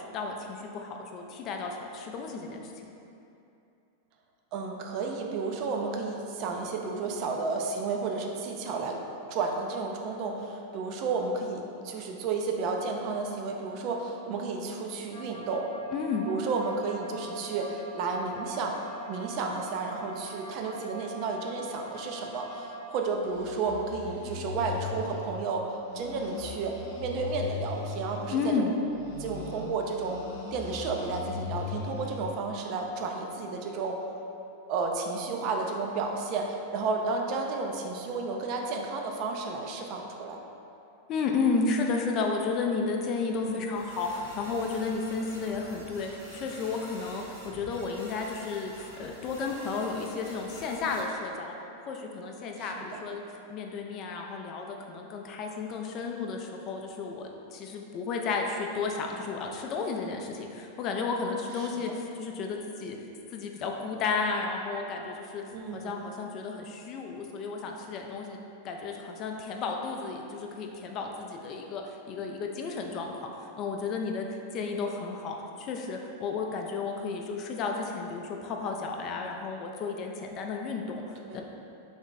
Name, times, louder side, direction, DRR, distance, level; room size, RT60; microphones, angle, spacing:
voice 1, 0.0-2.7 15.9-16.3 28.3-28.7 41.1-51.6 51.9-63.0 63.3-65.4 65.7-68.4 68.6-71.8 72.1-73.3 73.6-74.3 74.5-81.4, left 4 dB, 35° left, 2 dB, 0.4 m, -33 dB
voice 2, 4.5-9.0 9.3-15.7 16.2-28.7 29.2-30.2 30.5-34.0 34.7-40.4 43.4-43.6 52.6-53.0 61.6-61.8 65.5-66.1 81.3-81.4, right 4 dB, 40° right, 2 dB, 0.4 m, -32 dB
sound 1, 15.1-22.8 23.1-25.3 25.8-28.3 28.8-32.2, left 4 dB, 50° left, 0.8 m, -40 dB
sound 2, 43.7-51.0, equal, 75° right, 1.4 m, -47 dB
3.5 x 3.0 x 4.0 m, 2.8 s
figure-of-eight pair, 90°, 0 cm